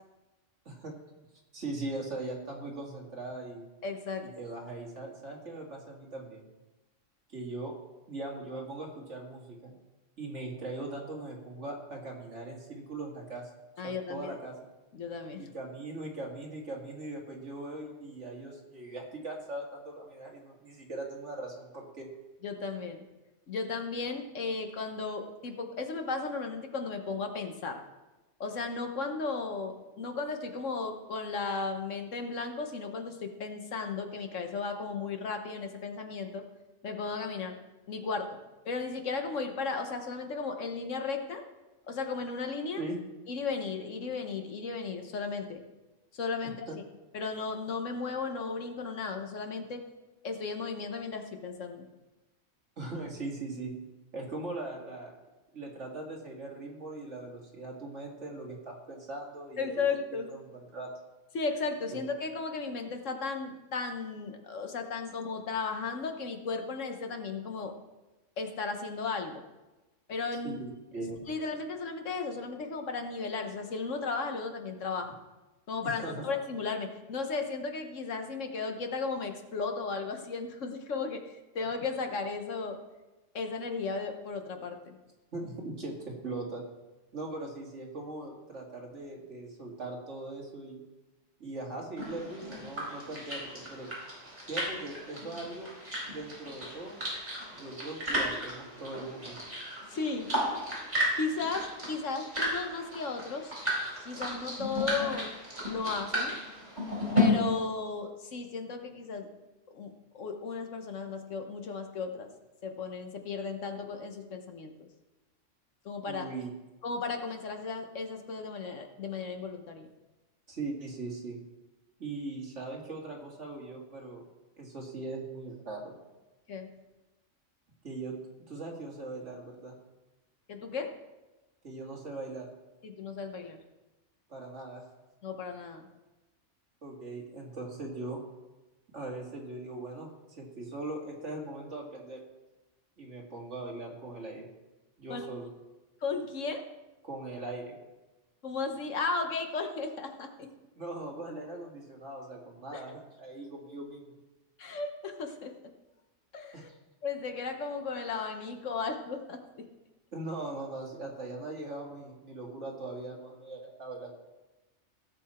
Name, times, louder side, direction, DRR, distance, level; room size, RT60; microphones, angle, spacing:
voice 1, 1.5-3.7 4.4-6.5 7.3-7.7 8.1-9.7 10.2-13.5 13.8-14.6 15.4-22.1 42.8-43.0 46.4-46.5 52.8-53.7 54.1-55.1 55.5-59.8 60.1-60.9 61.9-62.0 70.4-70.7 70.9-71.2 75.8-76.3 85.3-86.6 87.1-90.9 91.4-93.9 94.5-95.7 96.1-97.0 97.5-99.4 116.1-116.5 120.5-121.4 122.0-124.2 124.6-125.9 127.8-128.2 128.5-129.8 131.6-132.5 134.3-134.9 136.8-138.3 138.9-142.2 143.0-144.5 145.0-145.5 147.0-147.8 150.8-154.2 156.5-156.7 160.1-164.1, right 2 dB, 70° right, -1 dB, 2.6 m, -40 dB
voice 2, 3.8-4.3 13.8-14.3 14.9-15.5 22.4-23.0 23.5-27.8 28.4-36.4 36.8-37.6 37.9-38.3 38.6-41.4 41.9-42.8 43.3-45.6 46.1-46.7 47.1-49.8 50.2-51.9 59.6-60.3 61.3-67.7 68.4-69.4 70.1-70.6 71.3-75.1 75.7-82.8 83.3-85.0 99.9-100.3 101.2-103.5 104.0-105.3 105.6-106.3 107.1-109.3 109.7-112.3 112.6-114.9 115.8-116.3 116.8-119.9 126.5-126.7 130.5-130.9 132.8-133.6 135.2-135.9 145.1-145.3 146.0-146.6 148.4-150.5 152.7-152.8 154.6-155.5 156.3-156.7 157.0-159.7, left 4 dB, 80° left, 5 dB, 1.5 m, -35 dB
Ruidos Boca, 92.0-107.2, left 1 dB, 35° right, 4.7 m, -34 dB
17.0 x 7.2 x 4.4 m, 1.1 s
omnidirectional pair, 1.3 m